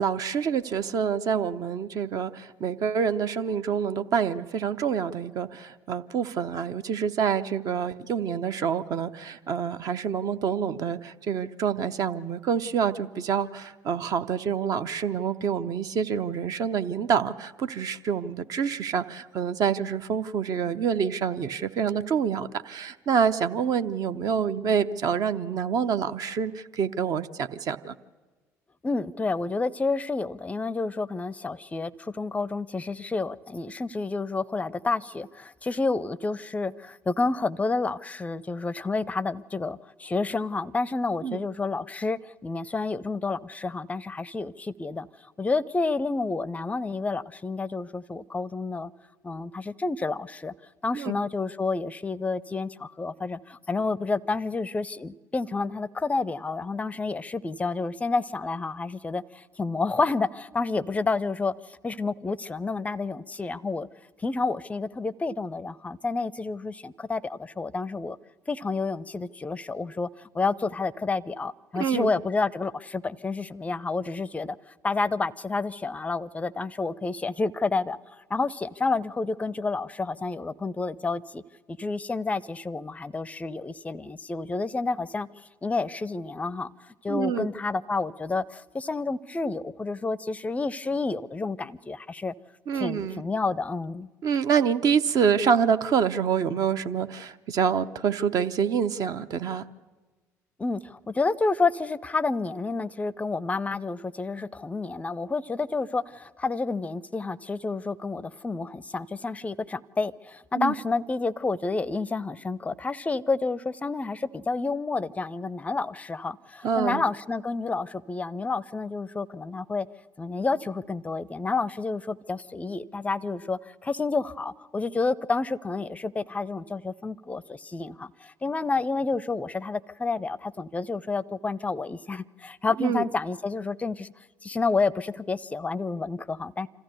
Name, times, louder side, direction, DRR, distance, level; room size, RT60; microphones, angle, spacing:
voice 1, 0.0-27.9 41.2-41.4 50.9-51.2 71.8-72.1 87.1-87.5 92.7-93.2 94.2-99.6 110.6-110.7 116.6-117.0 132.8-133.0, right 7 dB, 45° right, 10 dB, 0.7 m, -27 dB
voice 2, 28.8-45.1 45.4-48.9 49.2-50.5 50.8-63.9 64.2-68.2 68.5-70.1 70.3-74.6 74.8-81.4 81.7-85.3 85.6-92.3 92.7-94.1 100.6-119.9 120.2-134.1 134.4-136.7, left 3 dB, 15° left, 22 dB, 0.5 m, -29 dB
26.5 x 14.0 x 6.9 m, 1.3 s
figure-of-eight pair, 55°, 8 cm